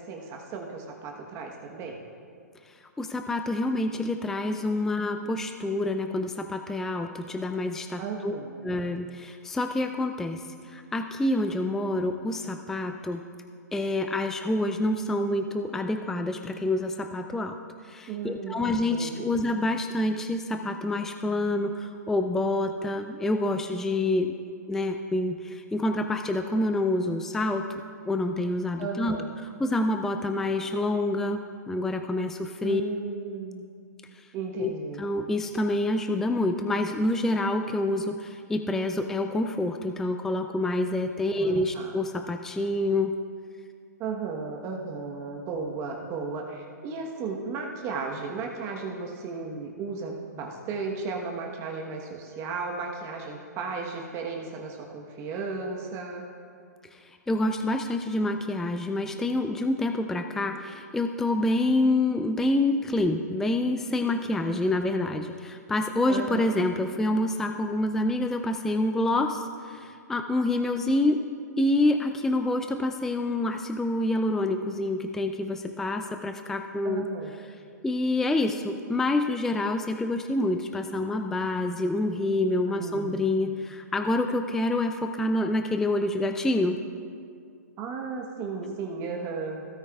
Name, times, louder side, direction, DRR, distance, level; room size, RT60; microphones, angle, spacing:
voice 1, 0.0-2.0 8.0-8.8 18.1-18.6 18.9-19.3 28.8-29.3 32.6-33.6 34.3-35.0 41.4-41.9 44.0-56.2 64.3-64.6 66.1-66.6 76.8-77.3 82.7-83.3 87.8-89.7, right 4 dB, 30° right, 1 dB, 1.1 m, -35 dB
voice 2, 2.7-8.3 8.6-13.2 13.7-17.6 17.8-24.3 24.7-31.4 31.7-32.8 34.1-34.3 34.6-43.1 56.9-71.2 71.6-77.0 77.8-86.8, left 2 dB, 5° left, 6 dB, 0.3 m, -27 dB
16.5 x 9.3 x 2.4 m, 2.2 s
hypercardioid pair, 125°, 9 cm